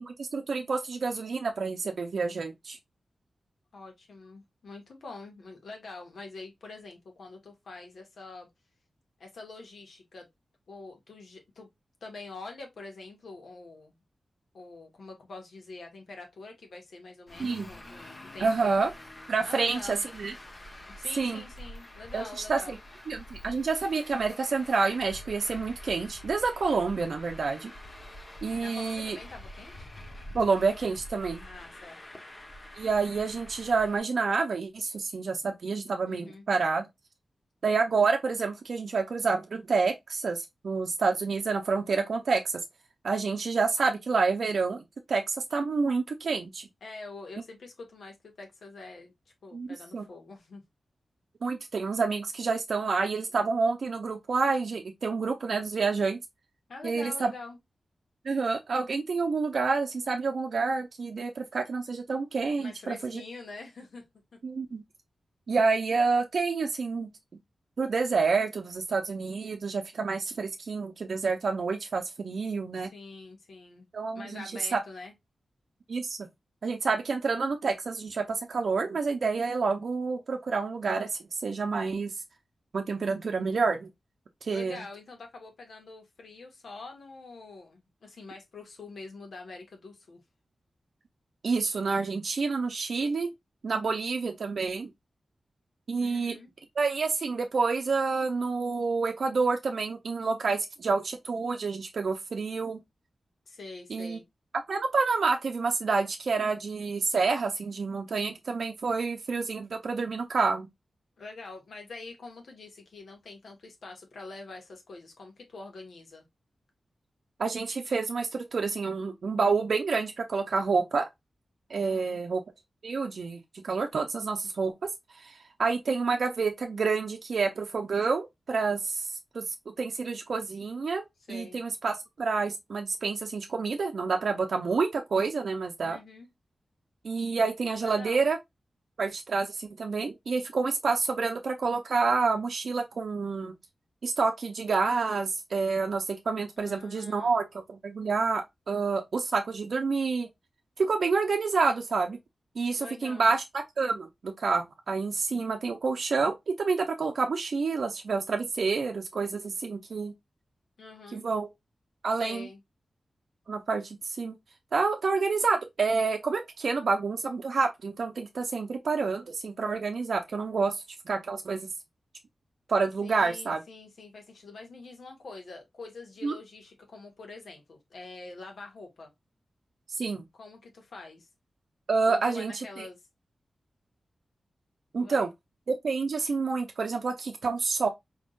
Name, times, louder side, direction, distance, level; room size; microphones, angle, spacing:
voice 1, 0.0-2.8 17.4-17.7 18.4-18.9 19.3-20.3 21.1-21.4 22.1-22.8 23.1-27.7 28.4-29.2 30.3-31.4 32.8-36.9 37.6-42.6 43.0-46.7 49.5-49.7 49.9-50.0 51.4-56.2 56.8-57.3 58.2-63.2 64.4-64.8 65.5-67.1 67.8-72.9 73.9-74.4 74.7-74.8 75.9-76.2 76.6-82.1 82.7-83.9 84.4-84.8 91.4-93.3 93.6-94.9 95.9-96.4 96.8-102.8 103.9-104.2 104.7-110.7 117.4-121.1 121.7-122.4 122.8-124.7 125.1-129.4 129.8-131.0 131.3-136.0 137.0-138.4 139.0-143.5 144.0-150.3 150.8-152.2 152.6-153.4 153.8-160.1 161.1-161.5 162.0-162.4 163.5-164.3 164.7-171.7 172.7-173.6 176.2-176.3 179.9-180.2 181.9-182.9 184.9-185.3 185.7-187.9, right 4 dB, 65° right, 0.7 m, -28 dB
voice 2, 3.7-8.5 9.2-10.3 10.7-11.7 12.0-13.9 14.5-18.7 19.4-20.0 20.9-22.8 28.6-29.9 31.4-32.0 36.0-36.5 46.8-49.1 49.4-50.6 56.7-57.6 62.6-64.1 64.3-64.4 72.8-73.9 74.1-75.1 84.5-90.2 96.0-96.5 103.5-104.2 111.2-116.2 121.8-122.2 131.3-131.6 135.8-136.3 137.8-138.3 146.6-147.4 152.8-153.4 160.8-161.3 162.2-162.6 173.0-179.1 180.4-181.3 182.1-183.0 185.0-185.3, left 3 dB, 70° left, 1.7 m, -45 dB
Traffic noise roadway noise, 17.3-34.0, left 1 dB, 30° left, 0.9 m, -46 dB
4.7 x 3.6 x 2.5 m
wide cardioid pair, 160°, 0 cm